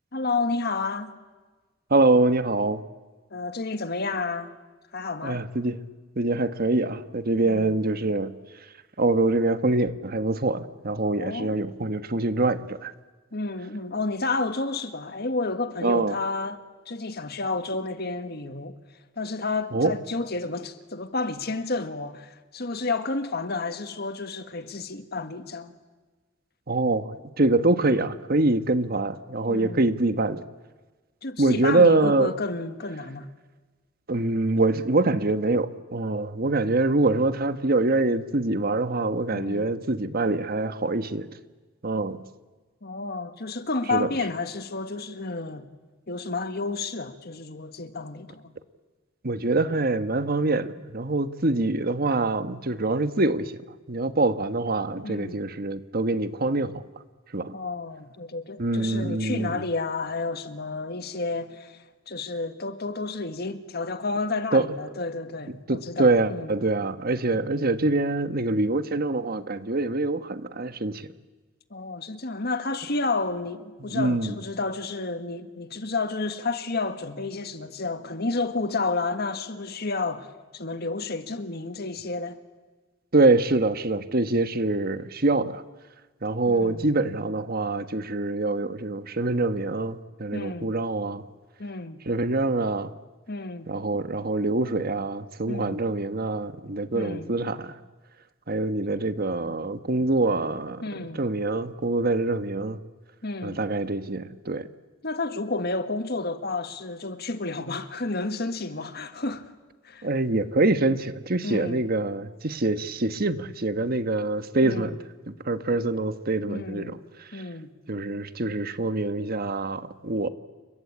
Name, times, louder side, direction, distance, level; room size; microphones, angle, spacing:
voice 1, 0.1-1.2 3.3-4.6 4.9-5.4 7.4-7.8 11.2-11.6 13.3-18.8 19.2-25.7 29.5-29.8 31.2-33.3 39.3-39.7 42.8-45.7 46.1-48.5 55.0-55.4 57.5-66.5 67.3-67.4 71.7-82.4 86.5-86.9 90.3-90.7 91.6-92.0 93.3-93.7 95.5-95.8 96.9-97.3 100.8-101.2 103.2-103.6 105.0-109.5 109.8-110.1 111.4-111.8 114.6-115.0 116.5-117.0 117.3-117.7, left 3 dB, 55° left, 1.7 m, -31 dB
voice 2, 1.9-2.8 5.2-5.8 6.2-8.3 9.0-12.9 15.8-16.2 19.7-19.9 26.7-30.4 31.4-32.3 34.1-41.3 41.8-42.2 43.9-44.1 49.2-53.6 53.9-56.8 57.3-57.5 58.6-59.6 64.5-64.7 65.5-71.1 73.8-74.3 83.1-85.6 86.2-91.2 92.0-92.9 93.7-97.8 98.5-100.8 101.1-102.8 103.4-104.7 110.0-115.0 115.3-117.4 117.9-120.3, right 2 dB, 50° right, 1.3 m, -25 dB
29.5 x 23.5 x 8.7 m
head